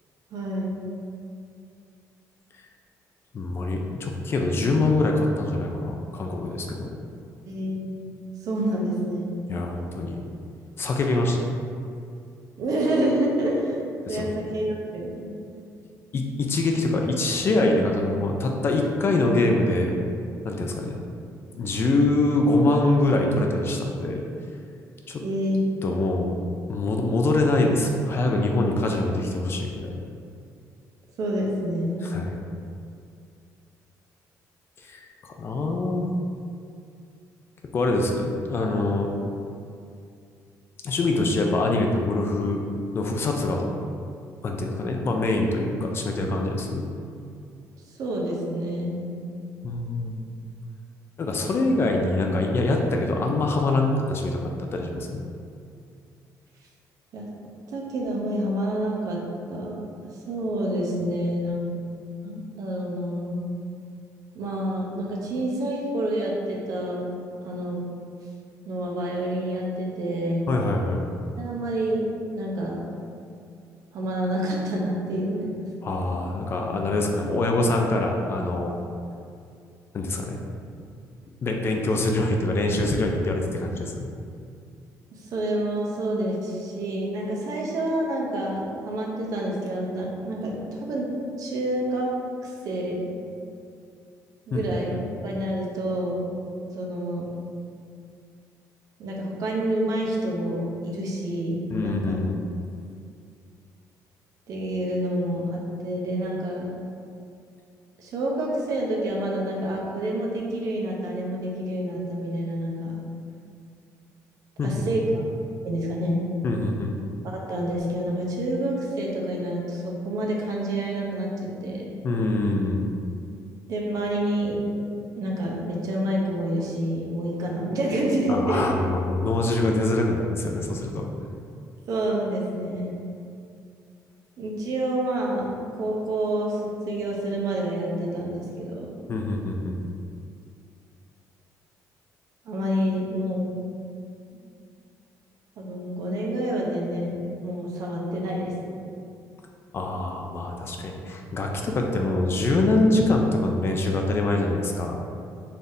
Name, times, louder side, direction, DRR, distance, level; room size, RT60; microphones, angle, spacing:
voice 1, 0.3-0.8 7.5-7.9 8.4-9.3 12.6-13.7 14.1-15.3 25.2-25.6 31.2-32.1 47.9-49.1 57.1-57.3 57.7-59.2 59.5-59.9 60.3-61.6 62.2-63.6 64.3-67.1 67.4-67.8 68.6-70.5 71.4-72.1 72.3-72.8 73.9-75.7 85.1-91.1 91.4-92.1 92.4-93.0 94.5-96.2 96.7-97.3 99.0-102.2 104.5-106.7 108.0-113.0 114.6-115.2 115.6-116.2 117.3-122.0 123.7-124.6 125.2-128.7 131.9-132.9 134.4-135.5 135.8-136.6 136.9-138.9 142.4-143.5 145.6-148.9, right 1 dB, 60° right, -2 dB, 0.7 m, -28 dB
voice 2, 3.3-6.9 9.5-10.2 10.8-11.5 14.0-14.3 16.1-19.9 20.4-21.0 21.5-24.2 25.1-25.2 25.8-26.4 26.7-29.9 32.0-32.3 34.8-36.1 37.7-39.1 40.8-42.6 42.9-43.7 44.4-46.9 49.6-50.2 51.2-55.2 70.5-71.0 75.8-78.7 79.9-80.4 81.4-84.1 94.5-94.6 94.9-95.0 101.7-102.3 114.6-114.8 116.4-116.9 122.0-122.9 128.3-131.1 139.1-139.8 149.7-155.0, left 2 dB, 40° left, 2 dB, 0.4 m, -24 dB
4.0 x 3.4 x 2.6 m, 2.4 s
cardioid pair, 130°, 7 cm